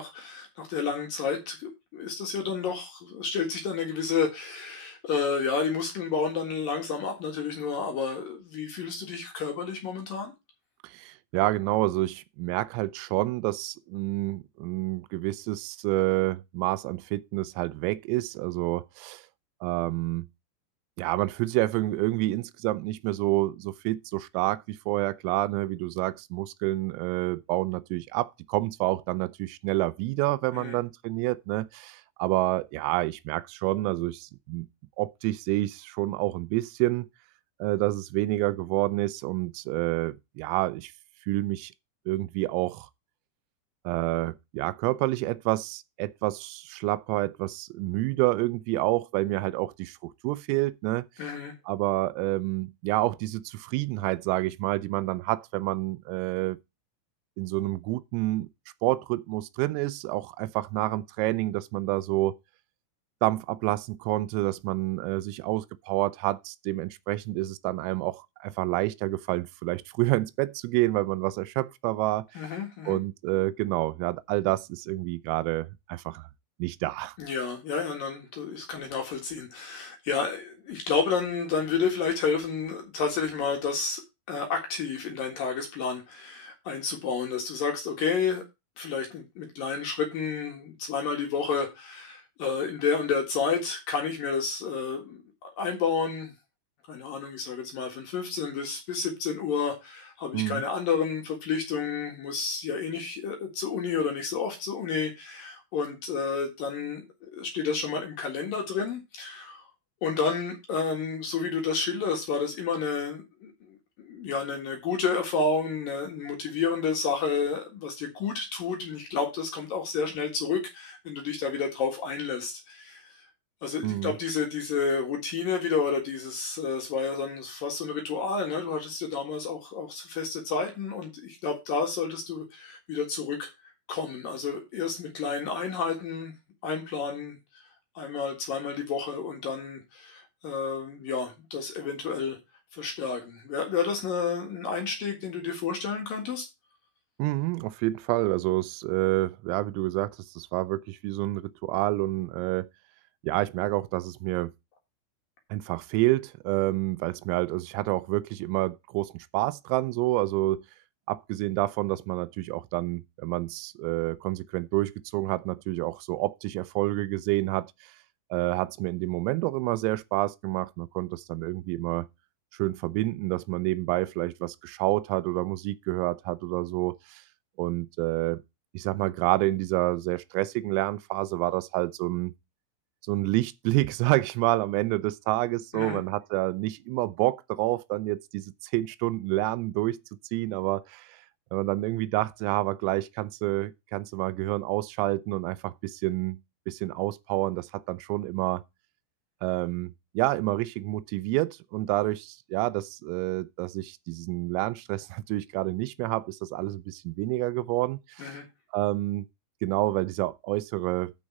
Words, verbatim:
nach der langen Zeit ist das ja dann doch es stellt sich dann 'ne gewisse äh, ja, die Muskeln bauen dann langsam ab natürlich nur, aber wie fühlst du dich körperlich momentan? Ja, genau. Also, ich merke halt schon, dass 'n 'n gewisses, äh, Maß an Fitness halt weg ist. Also, ähm, ja, man fühlt sich einfach irg irgendwie insgesamt nicht mehr so so fit, so stark wie vorher. Klar, ne, wie du sagst, Muskeln, äh, bauen natürlich ab. Die kommen zwar auch dann natürlich schneller wieder, wenn man Mhm. dann trainiert, ne? Aber ja, ich merke es schon. Also, ich s hm, optisch sehe ich's schon auch 'n bisschen, äh, dass es weniger geworden ist und, äh, ja, ich fühle mich irgendwie auch, äh, ja, körperlich etwas etwas schlapper, etwas müder irgendwie auch, weil mir halt auch die Struktur fehlt, ne? Mhm. Aber, ähm, ja, auch diese Zufriedenheit, sage ich mal, die man dann hat, wenn man, äh, in so 'nem guten Sportrhythmus drin ist, auch einfach nach 'm Training, dass man da so Dampf ablassen konnte, dass man, äh, sich ausgepowert hat. Dementsprechend ist es dann einem auch einfach leichter gefallen, vielleicht früher ins Bett zu gehen, weil man was erschöpfter war. Mhm, mhm. Und, äh, genau, ja, all das ist irgendwie grade einfach nicht da. Ja, ja, ja, dann das kann ich nachvollziehen. Ja, ich glaube, dann dann würde vielleicht helfen, tatsächlich mal das, äh, aktiv in deinen Tagesplan einzubauen, dass du sagst: „Okay, vielleicht m mit kleinen Schritten zweimal die Woche, äh, in der und der Zeit kann ich mir das, äh, einbauen.“ Keine Ahnung, ich sage jetzt mal von fünfzehn bis bis siebzehn Uhr habe ich Mhm. keine anderen Verpflichtungen, muss ja eh nicht, äh, zur Uni oder nicht so oft zur Uni. Und, äh, dann steht das schon mal im Kalender drin. Und dann, ähm, so wie du das schilderst, war das immer 'ne ja, 'ne 'ne gute Erfahrung, 'ne motivierende Sache, was dir gut tut. Und ich glaube, das kommt auch sehr schnell zurück, wenn du dich da wieder drauf einlässt. Also, ich glaube, Mhm. diese diese Routine wieder oder dieses äh, es war ja dann fast so 'n Ritual, ne? Du hattest ja damals auch auch so feste Zeiten und ich glaube, da solltest du wieder zurückkommen. Also, erst mit kleinen Einheiten einplanen, einmal, zweimal die Woche und dann, ähm, ja, das eventuell verstärken. Wäre wäre das 'ne 'n Einstieg, den du dir vorstellen könntest? Mhm, auf jeden Fall. Also, es, äh ja, wie du gesagt hast, das war wirklich wie so 'n Ritual und, äh, ja, ich merke auch, dass es mir einfach fehlt, ähm, weil's mir halt also, ich hatte auch wirklich immer großen Spaß dran so. Also, abgesehen davon, dass man natürlich auch dann, wenn man's, äh, konsequent durchgezogen hat, natürlich auch so optisch Erfolge gesehen hat, äh, hat's mir in dem Moment auch immer sehr Spaß gemacht. Man konnte das dann irgendwie immer schön verbinden, dass man nebenbei vielleicht was geschaut hat oder Musik gehört hat oder so. Und, äh, ich sage mal, grade in dieser sehr stressigen Lernphase war das halt so 'n so 'n Lichtblick, sage ich mal, am Ende des Tages so. Mhm. Man hat ja nicht immer Bock drauf, dann jetzt diese zehn Stunden Lernen durchzuziehen, aber wenn man dann irgendwie dachte: „Ja, aber gleich kannst du kannst du mal Gehirn ausschalten und einfach bisschen bisschen auspowern“, das hat dann schon immer ähm, ja, immer richtig motiviert. Und dadurch, ja, dass äh, dass ich diesen Lernstress natürlich grade nicht mehr habe, ist das alles 'n bisschen weniger geworden. Mhm. Ähm, genau, weil dieser äußere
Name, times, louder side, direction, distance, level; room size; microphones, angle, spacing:
voice 1, 0.0-10.3 30.5-30.8 51.2-51.5 72.4-73.0 77.2-84.0 84.3-88.4 88.8-96.3 96.9-109.6 110.0-123.2 123.6-133.5 133.9-136.3 136.6-137.4 138.0-142.4 142.7-146.5 185.7-186.0 208.2-208.4, left 5 dB, 60° left, 2.7 m, -30 dB
voice 2, 10.8-19.2 19.6-20.3 21.0-34.7 35.0-37.1 37.6-40.9 41.3-41.7 42.1-42.9 43.8-51.1 51.7-56.6 57.4-58.5 58.8-62.4 63.2-72.3 72.9-76.3 76.6-77.2 100.3-100.6 123.8-124.1 147.2-152.7 153.2-154.5 155.5-160.6 161.1-167.7 168.3-172.1 172.5-177.2 177.6-178.4 178.7-182.3 183.1-190.0 190.3-191.2 191.5-196.4 196.7-198.6 199.4-208.4 208.7-209.3 209.6-211.1, right 19 dB, 90° right, 3.4 m, -28 dB
12.5 x 5.3 x 4.6 m
omnidirectional pair, 5.9 m